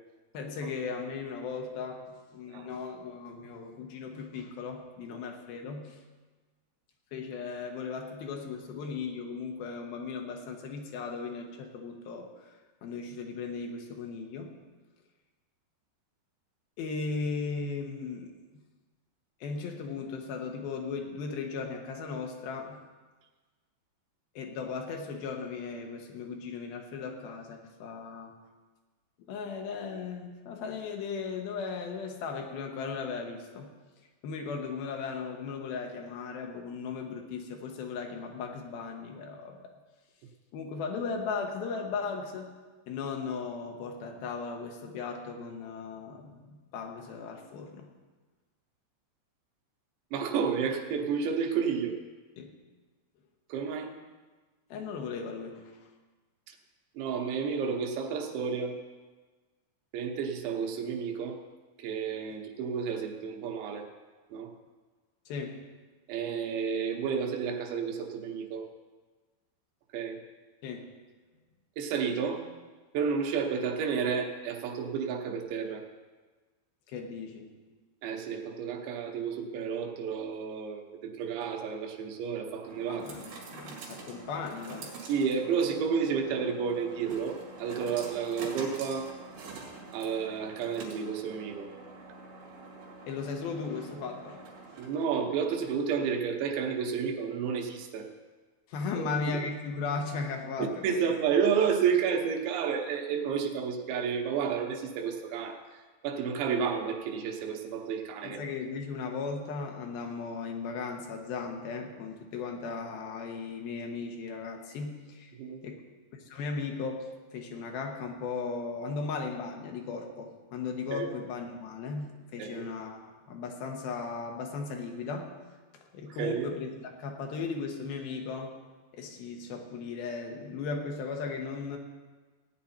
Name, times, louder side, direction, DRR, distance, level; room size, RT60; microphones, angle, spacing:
voice 1, 0.3-6.0 7.1-12.3 12.8-14.6 16.8-18.4 19.4-22.8 24.4-28.3 29.2-33.7 34.2-39.6 40.5-42.6 42.9-47.9 52.4-52.6 54.7-55.7 65.3-65.6 70.6-70.9 76.9-77.5 82.9-84.9 93.1-94.4 98.7-101.0 108.2-115.3 115.6-115.8 116.3-125.3 125.9-128.5 128.9-131.8, left 5 dB, 70° left, 2 dB, 2.6 m, -37 dB
voice 2, 50.1-52.0 53.5-54.0 56.5-56.6 57.0-58.8 59.9-61.4 61.8-63.9 64.3-64.5 66.1-68.7 69.9-70.2 71.8-72.5 72.9-75.8 78.0-83.1 85.1-89.1 89.9-91.7 94.8-98.1 98.9-99.1 99.3-99.5 100.6-105.6 106.0-108.4 115.3-115.6 120.9-121.1 122.4-122.6 126.2-126.5, right 6 dB, 90° right, 3 dB, 3.4 m, -31 dB
sound 1, 81.2-95.2, right 3 dB, 65° right, 3.9 m, -46 dB
16.0 x 9.3 x 4.3 m, 1.3 s
omnidirectional pair, 5.0 m